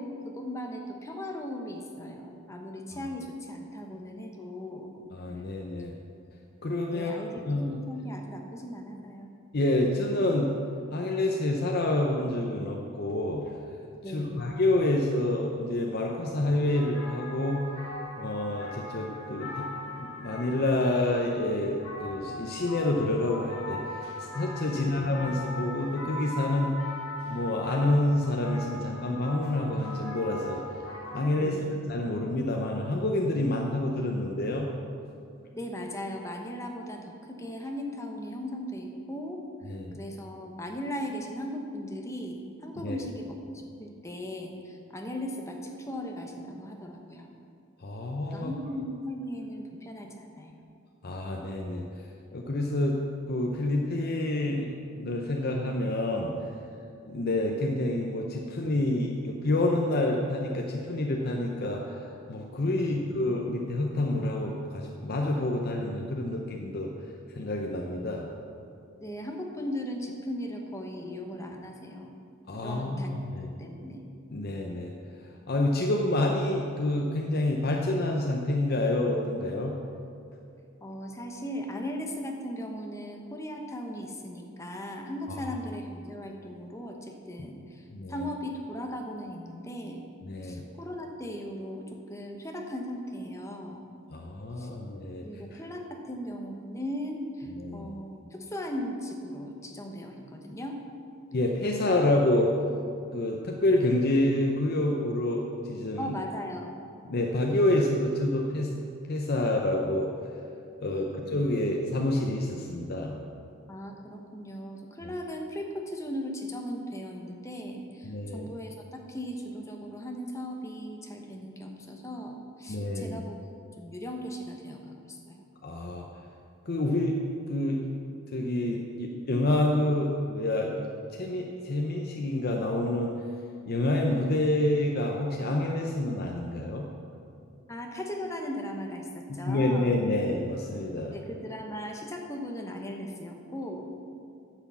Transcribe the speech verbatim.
그것만의 또 평화로움이 있어요. 아무리 취향이 좋지 않다고는 해도. 아 네네. 네 그러면 아이들 음 핑퐁이 아주 나쁘진 않아서요. 예 저는 아일랜드에 살아본 적은 없고 주로 네. 바기오에서 이제 마르코스 하이웨이를 타고 어 저쪽 그 디 마닐라의 그 시 시내로 들어가고 할 때 스쳐 지나가면서 보고 또 거기 사는 뭐 아는 사람이 있으면 잠깐 방문하고 한 정도라서 앙헬레스는 잘 모릅니다만 한국인들이 많다고 들었는데요. 네 맞아요. 마닐라보다 더 크게 한인타운이 형성돼 있고 네. 그래서 마닐라에 계신 한국 분들이 한국 네. 음식이 먹고 싶을 때 앙헬레스 맛집 투어를 가신다고 하더라고요. 그래서 아. 한국인들 살기에는 불편하지 않아요. 아 네네. 어 그래서 그 필리핀을 생각하면 네 굉장히 뭐 지프니 비 오는 날 타니까 지프니를 타니까 뭐 거의 그 밑에 흙탕물하고 같이 마주보고 다니는 그런 느낌도 생각이 납니다. 네 한국 분들은 지프니를 거의 이용을 안 하세요. 그런 아 네. 단점 때문에. 네네. 아 지금 많이 그 굉장히 발전한 상태인가요? 어떤가요? 어 사실 앙헬레스 같은 경우는 코리아타운이 있으니까 한국 아. 사람들의 경제 활동으로 어쨌든 네. 상업이 돌아가고는 있는데 네. 코로나 때 이후로 쪼끔 쇠락한 상태예요. 아 네. 그리고 클럽 같은 경우는 네. 어 특수한 집으로 지정되어 있거든요. 예 폐사라고 그 특별경제구역으로 어 지정 맞아요. 네 바기오에서도 저도 폐스 폐사라고 어 그쪽에 사무실이 있었습니다. 아 그렇군요. 그래서 클락은 프리포트 존으로 지정은 되어 있는데 네. 정부에서 딱히 주도적으로 하는 사업이 잘 되는 게 없어서 제가 네. 보기에는 좀 유령 도시가 되어 가고 있어요. 아 그 우리 그 저기 이 영화 그 뭐야 그 최민 최민식인가 나오는 영화의 무대가 혹시 앙헬레스는 아닌가요? 아 카지노라는 드라마가 있었죠. 네네네. 맞습니다. 네 그 드라마 시작 부분은 앙헬레스였고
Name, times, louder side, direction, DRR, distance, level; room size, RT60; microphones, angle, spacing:
voice 1, 0.0-5.0 5.8-5.9 6.9-9.3 14.0-14.4 24.7-25.1 31.4-31.8 35.5-39.4 39.9-47.3 48.3-50.5 62.7-63.2 69.0-72.1 72.6-74.1 80.8-90.1 90.4-93.8 94.6-94.7 95.2-100.7 106.0-106.8 110.9-111.3 113.7-123.4 123.8-125.4 137.7-140.0 141.1-144.0, equal, 15° left, 2 dB, 0.9 m, -38 dB
voice 2, 5.1-5.9 6.6-7.8 9.5-10.5 10.9-13.5 14.1-17.6 18.2-19.7 19.9-23.8 24.2-26.7 27.3-30.6 31.1-31.6 31.9-34.7 39.7-40.0 42.8-43.0 47.8-48.5 51.0-51.8 52.3-53.0 53.3-56.3 57.0-62.0 62.3-66.9 67.4-68.3 72.5-73.5 74.3-74.9 75.5-79.8 87.9-88.2 90.2-90.6 94.1-95.2 95.5-95.6 97.5-97.9 101.3-102.5 103.1-105.4 105.7-106.1 107.0-108.8 109.1-110.1 110.8-113.2 118.0-118.5 122.7-123.2 125.6-126.1 126.7-127.2 127.5-127.8 128.3-133.1 133.7-136.8 139.3-141.1, left 1 dB, 45° left, 0 dB, 0.7 m, -28 dB
sound 1, 16.6-31.3, left 2 dB, 80° left, 1.5 m, -40 dB
10.0 x 6.0 x 7.1 m, 2.5 s
head